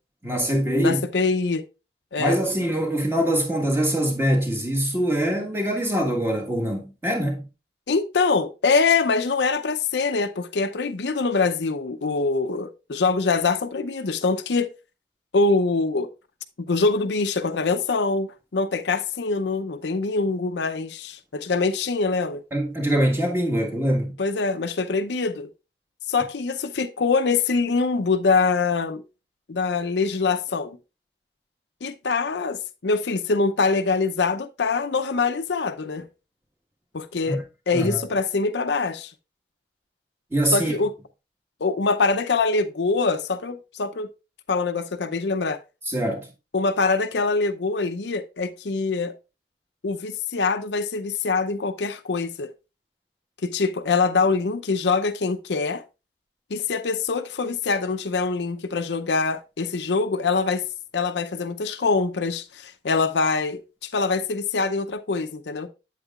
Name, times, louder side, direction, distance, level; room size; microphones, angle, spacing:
voice 1, 0.2-1.0 2.2-7.5 22.5-24.1 37.3-37.4 37.7-38.0 40.3-40.7 45.8-46.3, equal, 15° right, 1.5 m, -23 dB
voice 2, 0.8-1.6 2.1-2.4 7.9-14.7 15.3-16.1 16.7-22.4 24.2-25.5 26.1-29.0 29.5-30.8 31.8-36.1 36.9-37.4 37.7-39.1 40.5-40.9 41.6-44.1 44.5-45.6 46.5-49.1 49.8-52.5 53.4-55.8 56.5-60.6 60.9-65.7, left 4 dB, 75° left, 0.6 m, -24 dB
8.3 x 8.0 x 2.4 m
head